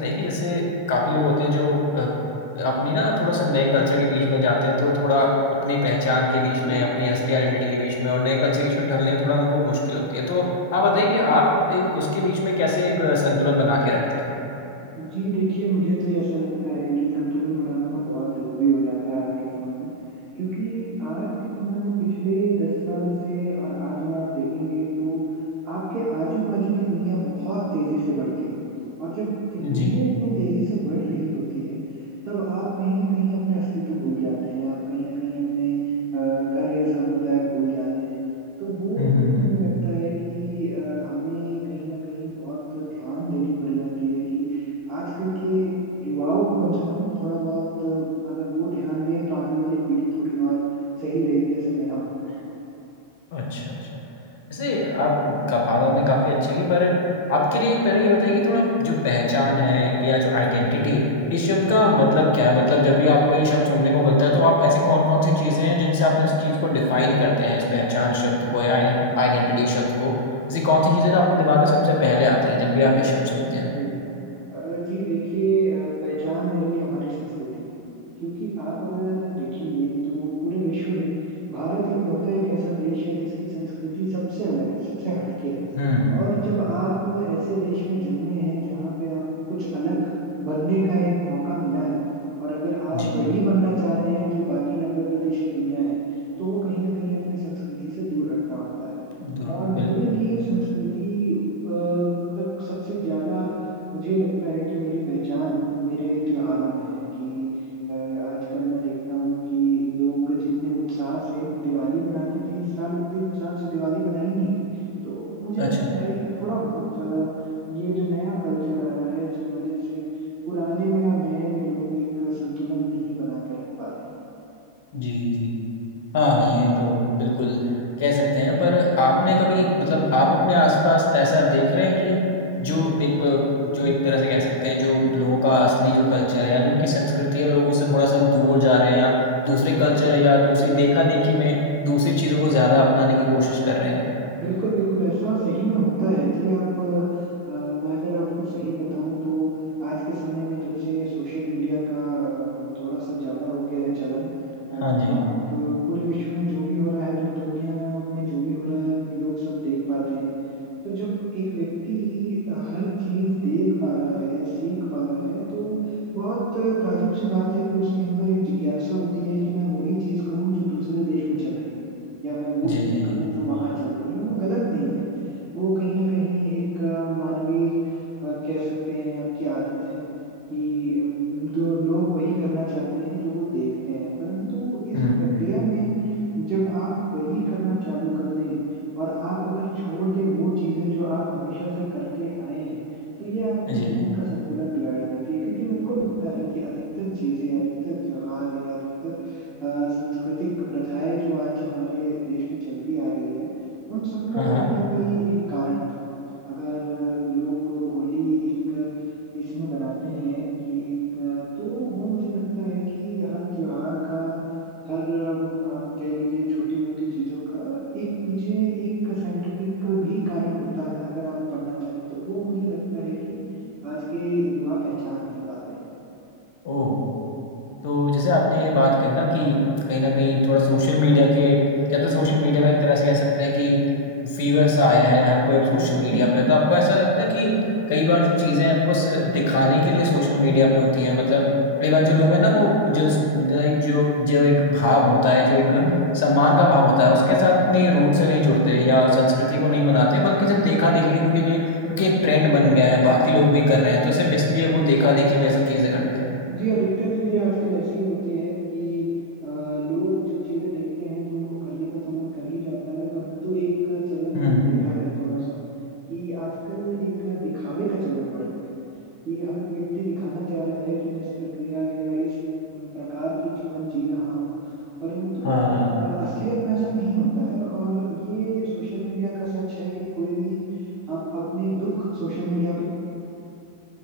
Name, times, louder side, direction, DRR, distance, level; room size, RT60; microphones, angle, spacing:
voice 1, 0.0-2.1 2.6-5.3 5.6-10.4 10.7-14.2 29.6-30.0 39.0-39.6 53.3-53.9 54.5-56.9 57.3-61.0 61.3-70.1 70.5-73.8 85.8-86.2 92.9-93.1 99.2-99.9 115.6-115.9 124.9-125.6 126.1-127.6 128.0-132.2 132.6-139.1 139.4-141.6 141.8-144.0 154.8-155.1 172.6-173.2 184.9-185.2 193.7-194.0 204.4-204.7 226.6-227.0 227.8-229.6 229.9-231.6 231.9-233.8 234.2-237.5 237.9-241.4 241.8-245.8 246.1-256.3 264.3-264.7 275.4-276.0, left 2 dB, 55° left, -1 dB, 0.4 m, -20 dB
voice 2, 14.9-19.3 19.5-19.9 20.4-25.2 25.6-28.6 29.0-31.8 32.2-35.8 36.1-38.2 38.6-50.6 51.0-52.3 73.7-73.9 74.5-77.7 78.2-81.1 81.5-85.6 86.1-89.2 89.5-90.1 90.4-92.0 92.4-96.0 96.4-99.0 99.5-103.5 103.9-107.5 107.9-114.7 115.0-117.3 117.7-120.0 120.5-124.0 133.8-134.0 144.4-147.1 147.5-149.5 149.8-154.3 154.7-160.3 160.8-165.8 166.1-171.8 172.2-175.1 175.5-177.8 178.2-180.0 180.5-186.0 186.4-188.6 189.0-192.8 193.2-203.5 203.9-206.1 206.4-208.9 209.3-214.4 214.9-223.4 223.8-225.8 235.7-236.5 242.5-242.6 245.8-246.0 256.4-259.1 259.4-265.6 266.1-268.8 269.3-272.3 272.7-274.5 275.0-280.6 281.1-282.8, right 2 dB, 35° right, -9 dB, 0.4 m, -26 dB
3.0 x 2.6 x 2.3 m, 2.9 s
figure-of-eight pair, 90°, 0 cm